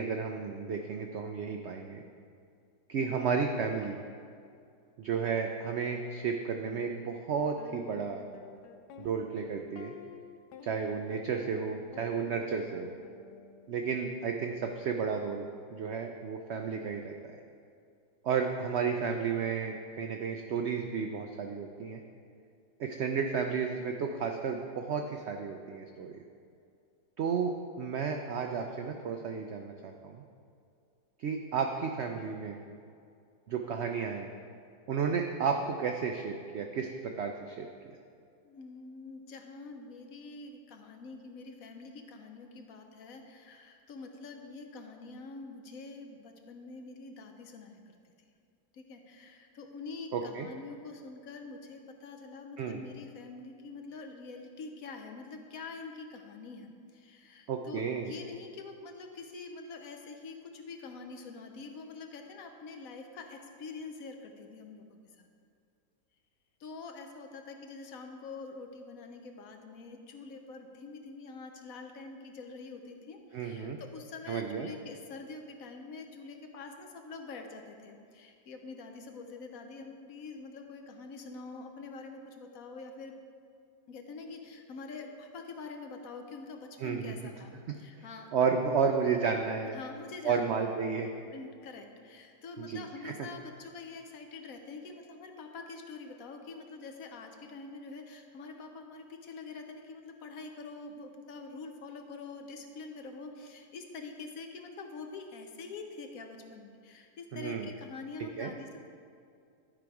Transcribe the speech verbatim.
अगर हम देखेंगे तो हम यही पाएंगे कि हमारी फैमिली जो है हमें शेप करने में एक बहुत ही बड़ा रोल प्ले करती है। चाहे वो नेचर से हो, चाहे वो नर्चर से हो। लेकिन आई थिंक सबसे बड़ा रोल जो है वो फैमिली का ही रहता है। और हमारी फैमिली में कहीं ना कहीं स्टोरीज भी बहुत सारी होती हैं। एक्सटेंडेड फैमिलीज में तो खासकर बहुत ही सारी होती हैं स्टोरीज। तो मैं आज आपसे ना थोड़ा सा ये जानना चाहता हूँ कि आपकी फैमिली में जो कहानियां हैं उन्होंने आपको कैसे शेप किया? किस प्रकार से शेप किया? उम, जहाँ मेरी कहानी की मेरी फैमिली की कहानियों की बात है, तो मतलब ये कहानियाँ मुझे बचपन में मेरी दादी सुनाया करती थी, ठीक है? तो उन्हीं ओके। कहानियों को सुनकर मुझे पता चला मतलब हुँ, मेरी फैमिली की मतलब रियलिटी क्या है, मतलब क्या इनकी कहानी है। तो ओके। ये नहीं कि वो मतलब किसी मतलब ऐसे ही कुछ भी कहानी सुना दी, वो मतलब कहते हैं ना अपने लाइफ का एक्सपीरियंस शेयर करती थी हम लोगों के साथ। तो ऐसा होता था कि जैसे शाम को रोटी बनाने के बाद में चूल्हे पर धीमी-धीमी आँच लालटेन की जल रही होती थी। हुँ, हुँ। तो उस समय समझ गया। चूल्हे के सर्दियों के टाइम में चूल्हे के पास ना सब लोग बैठ जाते थे, कि अपनी दादी से बोलते थे, दादी हमें प्लीज़ मतलब कोई कहानी सुनाओ, अपने बारे में कुछ बताओ या फिर कहते हैं ना कि हमारे पापा के बारे में बताओ कि उनका बचपन हुँ। कैसा था? हाँ, तो और और मुझे जानना है हाँ, मुझे और जानना माल चाहिए। है। करेक्ट। तो जी। मतलब हमेशा बच्चों का ये एक्साइटेड रहते हैं कि मतलब हमारे पापा की स्टोरी बताओ, कि मतलब जैसे आज के टाइम में जो है हमारे पापा हमारे पीछे लगे रहते हैं ना कि मतलब पढ़ाई करो, ब- मतलब रूल फॉलो करो, डिसिप्लिन में रहो, इस तरीके से कि मतलब वो भी ऐसे ही थे क्या बचपन में, इस तरह की हुँ, कहानियां हम ठीक है। दादी से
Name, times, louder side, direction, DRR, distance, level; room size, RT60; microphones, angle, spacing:
voice 1, 0.0-2.0 2.9-4.0 5.0-8.2 9.0-9.9 10.6-12.9 13.7-17.1 18.2-22.0 22.8-26.2 27.2-30.2 31.2-32.6 33.5-34.3 34.9-37.7 50.1-50.5 52.6-52.8 57.5-58.1 73.3-73.8 74.3-74.7 86.8-87.1 88.0-88.1 88.3-89.8 90.2-91.1 92.6-93.1 107.3-107.7 108.4-108.5, right 6 dB, 80° right, 4 dB, 0.6 m, -32 dB
sound 1, 6.7-6.9 7.6-13.9, left 5 dB, 85° left, 1.2 m, -50 dB
voice 2, 38.4-48.0 48.7-64.8 65.1-65.3 66.6-83.1 83.9-88.3 89.7-90.7 91.3-108.9, left 4 dB, 65° left, 4 dB, 1.1 m, -45 dB
11.0 x 5.0 x 4.7 m, 2.4 s
omnidirectional pair, 1.7 m